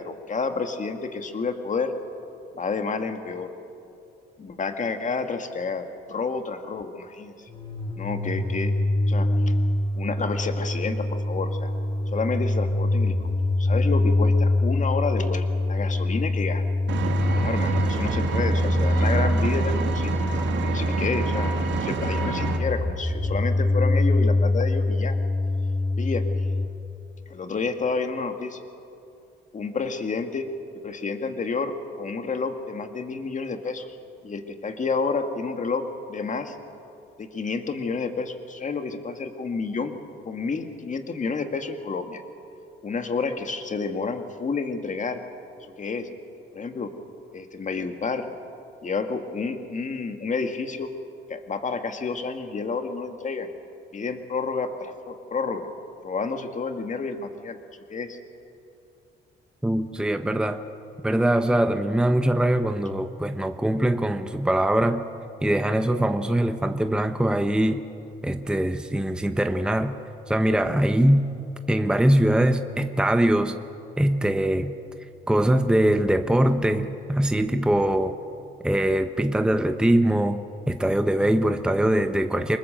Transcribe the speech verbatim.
pero cada presidente que sube al poder va de mal en peor. Va cagada tras cagada, robo tras robo, imagínense. No, que, que, o sea, una, la vicepresidenta, por favor, o sea, solamente se transporta en helicóptero. ¿Sabes lo que cuesta una hora de vuelta? La gasolina que gasta. No, hermano, eso no se puede, o sea, se da una gran vida como si, como si que, o sea, si el país no existiera, como si solamente fueran ellos y la plata de ellos y ya. Pilla, el otro día estaba viendo una noticia, un presidente, el presidente anterior, con un reloj de más de mil millones de pesos, y el que está aquí ahora tiene un reloj de más de quinientos millones de pesos. Eso es lo que se puede hacer con un millón, con mil quinientos millones de pesos en Colombia. Unas obras que se demoran full en entregar. ¿Eso qué es? Por ejemplo, este, en Valledupar lleva un, un, un edificio que va para casi dos años y es la hora y no lo entregan. Piden prórroga tras prórroga, robándose todo el dinero y el material. ¿Eso qué es? Uh, sí, es verdad. Es verdad, o sea, también me da mucha rabia cuando pues no cumplen con su palabra y dejan esos famosos elefantes blancos ahí este, sin, sin terminar. O sea, mira, ahí en varias ciudades, estadios, este, cosas del deporte, así tipo eh, pistas de atletismo, estadios de béisbol, estadios de, de cualquier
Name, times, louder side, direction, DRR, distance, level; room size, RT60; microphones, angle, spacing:
voice 1, 0.0-1.9 2.5-3.5 4.4-7.5 8.0-8.7 9.1-9.3 10.0-11.7 12.1-13.3 13.6-16.6 17.4-20.1 20.6-25.2 26.0-26.2 27.3-28.6 29.5-30.5 30.8-34.0 34.2-36.6 37.2-39.9 40.3-42.2 42.8-45.2 45.8-46.1 46.5-46.9 47.3-48.3 48.8-50.9 51.3-53.5 53.9-55.7 56.0-57.6 57.9-58.2, left 4 dB, 40° left, 6 dB, 2.2 m, -30 dB
sound 1, 7.5-26.7, left 2 dB, 25° left, 2.5 m, -24 dB
Vehicle, 16.9-22.6, right 5 dB, 70° right, 2.5 m, -29 dB
voice 2, 59.6-60.6 61.0-65.0 65.4-67.8 68.2-70.0 70.3-71.3 71.7-73.6 74.0-74.7 75.3-78.1 78.6-80.4 80.7-82.6, right 1 dB, 5° right, 8 dB, 1.0 m, -22 dB
25.0 x 20.5 x 7.8 m, 2.6 s
cardioid pair, 90°, 20 cm